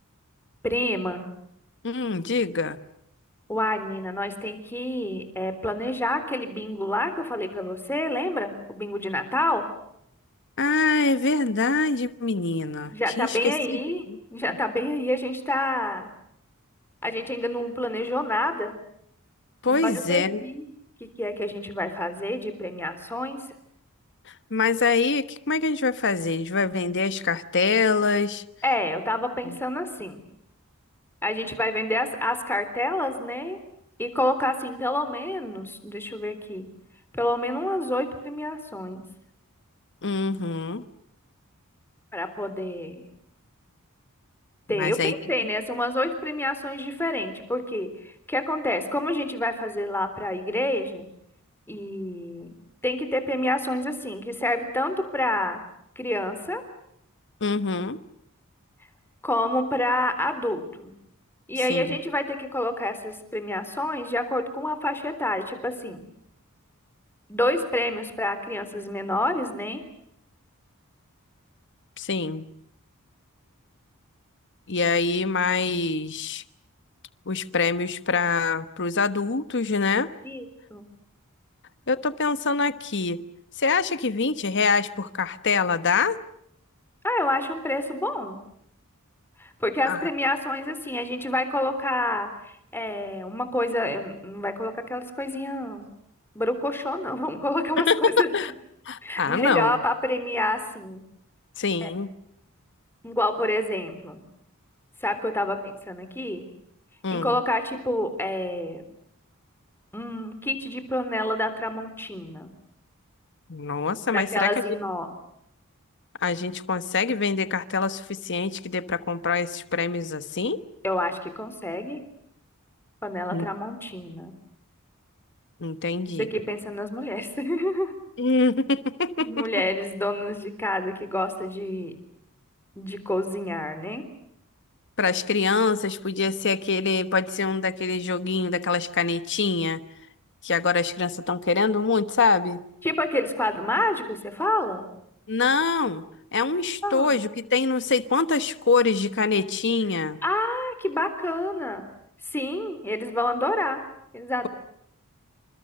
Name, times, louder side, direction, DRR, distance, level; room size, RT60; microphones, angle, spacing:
voice 1, 0.6-1.3 3.5-9.7 12.9-14.0 14.3-16.1 17.0-18.7 19.7-20.7 21.0-23.4 28.6-30.2 31.2-33.6 34.0-36.6 37.1-39.0 42.1-43.0 44.7-51.1 51.7-52.5 52.8-55.6 56.0-56.6 59.2-60.9 61.5-66.0 67.3-69.8 80.2-80.8 87.0-88.4 89.4-95.9 96.4-98.3 99.0-101.0 101.8-101.9 103.0-104.2 105.0-106.5 107.1-108.8 109.9-112.5 114.1-115.1 120.8-122.0 123.0-124.3 126.2-127.9 129.2-131.9 132.8-134.0 142.8-144.9 146.8-147.2 150.2-151.9 152.2-153.8 154.1-154.5, left 1 dB, 10° left, 9 dB, 3.5 m, -28 dB
voice 2, 1.8-2.8 10.6-13.8 14.1-14.2 19.6-20.4 24.5-28.4 29.4-29.6 40.0-40.8 44.7-45.1 57.4-58.0 61.7-62.0 72.0-72.5 74.7-76.4 77.3-80.1 81.9-83.2 83.6-86.2 89.9-90.0 97.8-98.5 98.9-99.8 101.6-102.1 107.0-107.4 113.5-114.5 116.2-120.6 123.3-123.4 125.6-126.3 128.2-129.5 135.0-139.8 140.4-142.6 145.3-146.0 146.3-150.2, left 4 dB, 55° left, 13 dB, 1.2 m, -24 dB
28.5 x 26.5 x 6.8 m, 0.73 s
head